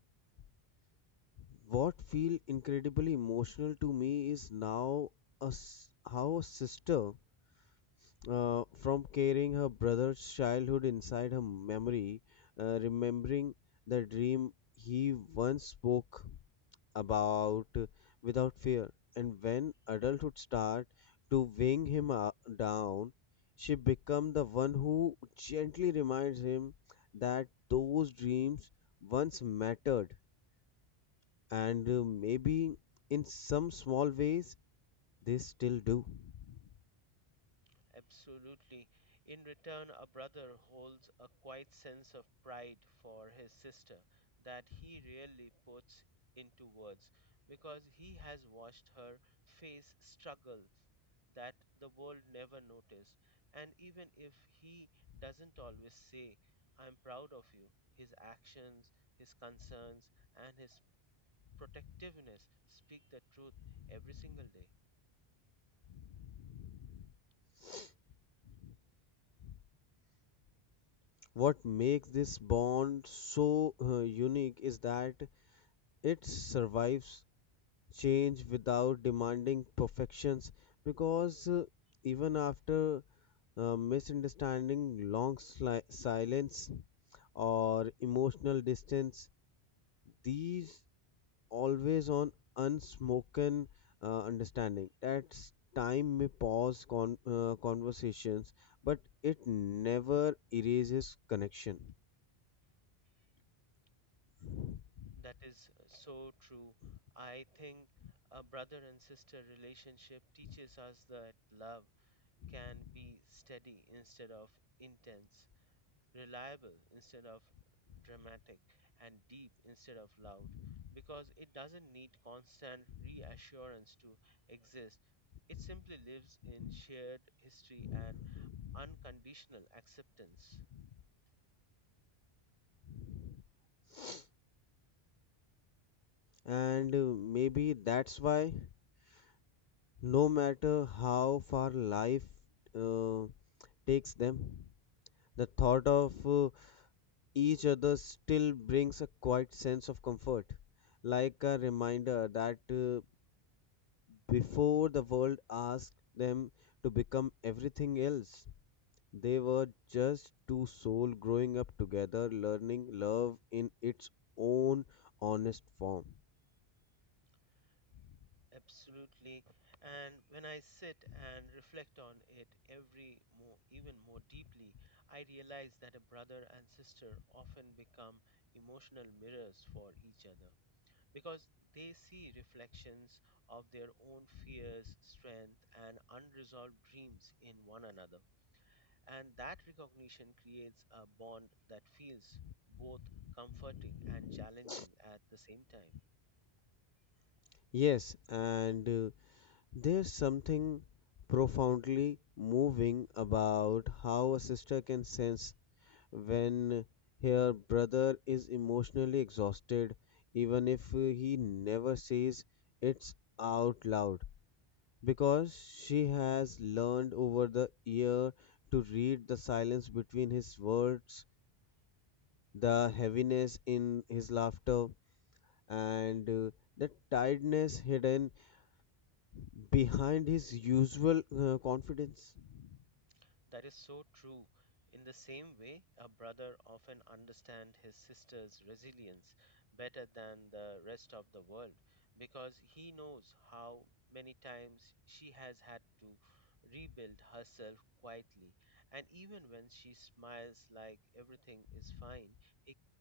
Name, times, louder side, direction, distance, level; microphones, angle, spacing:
voice 1, 1.7-5.1 5.4-7.2 8.0-13.5 13.9-14.5 14.8-16.3 16.9-17.9 18.2-23.1 23.6-26.7 27.1-28.7 29.0-30.1 31.5-32.8 33.1-34.5 35.3-36.5 66.4-67.0 67.6-67.9 68.6-68.7 71.4-75.1 76.0-77.2 77.9-80.5 80.9-81.7 82.0-83.0 83.6-86.8 87.1-89.3 90.2-90.8 91.5-93.7 94.0-101.9 104.4-105.1 112.4-112.5 126.6-126.8 127.8-128.8 130.7-130.8 132.9-133.4 133.9-134.3 136.5-138.7 139.1-139.3 140.0-142.3 142.7-143.3 143.9-144.6 145.4-146.8 147.4-150.4 151.0-153.0 154.3-155.9 156.2-156.5 156.8-158.4 159.1-164.1 164.4-166.0 194.0-194.9 197.7-200.8 201.3-205.5 205.8-206.8 207.2-209.9 210.3-212.4 212.8-213.1 213.4-214.2 215.0-221.2 222.5-224.9 225.7-226.5 226.8-228.6 229.3-232.7, left 10 dB, 60° left, 0.6 m, -34 dB
voice 2, 37.9-46.0 46.4-50.8 51.3-56.4 56.8-57.7 58.0-58.9 59.2-60.8 61.6-63.5 63.9-64.7 105.2-106.7 107.1-112.2 112.5-115.5 116.1-117.5 117.9-125.0 125.5-128.5 128.7-130.6 167.6-167.7 168.5-180.5 180.9-181.5 181.7-188.2 188.5-192.4 192.7-193.0 193.3-195.9 233.1-252.7, right 1 dB, 30° right, 4.2 m, -53 dB
omnidirectional pair, 1.1 m